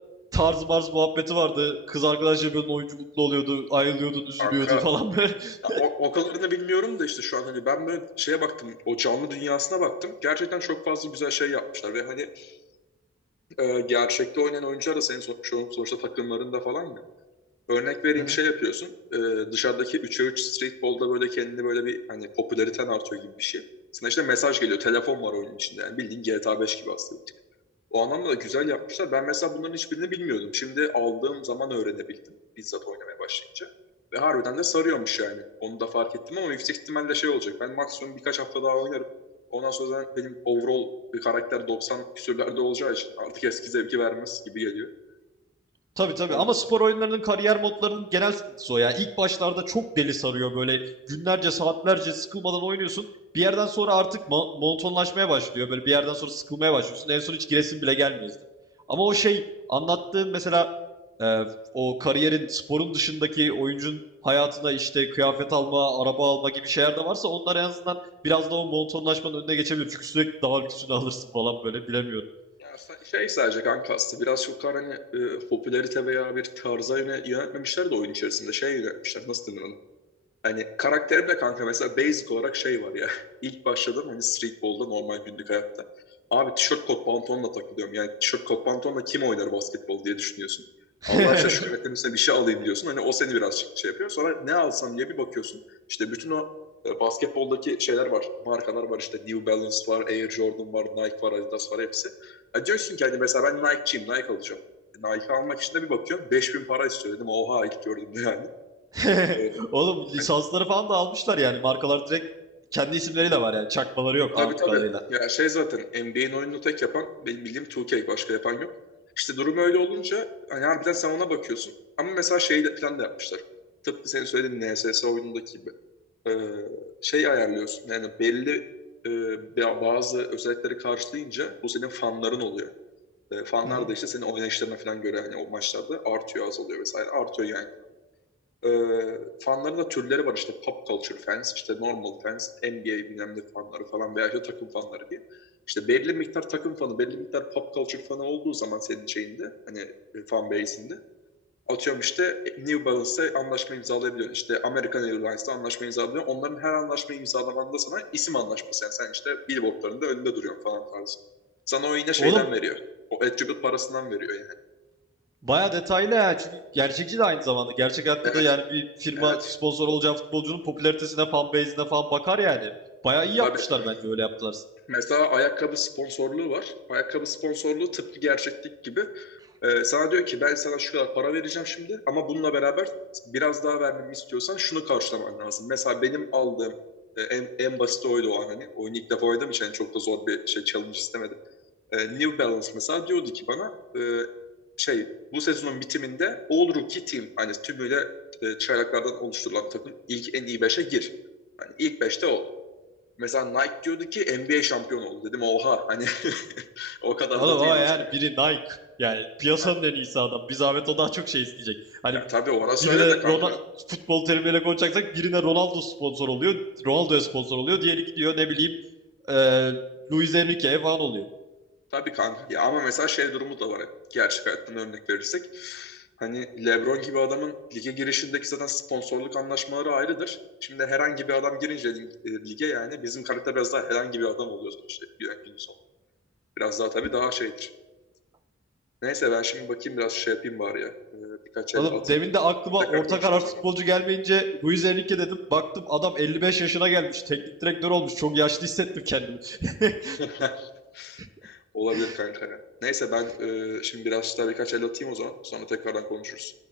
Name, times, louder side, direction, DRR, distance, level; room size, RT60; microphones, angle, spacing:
voice 1, 0.3-5.8 18.2-18.4 46.0-50.8 51.1-53.0 53.3-58.3 58.9-59.4 59.7-60.7 61.2-61.5 61.7-68.0 68.2-72.2 91.0-91.7 108.9-112.2 112.7-115.0 133.6-133.7 162.2-162.4 165.4-172.7 173.0-174.6 207.4-211.7 212.0-212.2 212.8-213.6 213.9-218.7 219.3-219.8 220.1-221.3 241.7-250.2 251.2-251.3 251.9-252.2, right 2 dB, 20° right, 11 dB, 0.4 m, -24 dB
voice 2, 4.4-4.9 5.6-12.5 13.6-17.0 17.7-23.6 24.0-27.2 27.9-32.2 32.6-33.7 34.1-39.0 39.5-40.9 41.1-44.9 46.3-46.6 72.6-79.7 80.4-85.7 86.3-90.6 91.1-95.6 95.9-96.5 96.8-104.6 104.9-108.5 109.4-109.5 110.2-110.3 114.4-118.7 119.2-121.7 122.0-123.4 123.8-125.7 126.2-128.6 129.0-132.7 133.3-137.7 138.6-145.2 145.7-151.0 151.7-161.2 161.7-162.7 163.1-164.5 168.2-168.4 169.2-169.5 173.4-173.6 174.9-178.5 178.8-182.9 183.3-186.7 187.2-191.3 191.9-194.3 194.8-195.1 195.3-198.1 198.4-201.1 201.6-202.4 203.2-207.9 209.6-209.7 212.1-213.6 221.9-235.7 236.6-237.7 239.0-242.0 242.8-243.5 250.2-250.7 250.9-256.5, left 4 dB, 55° left, 12 dB, 0.5 m, -27 dB
11.0 x 9.6 x 4.1 m, 1.2 s
head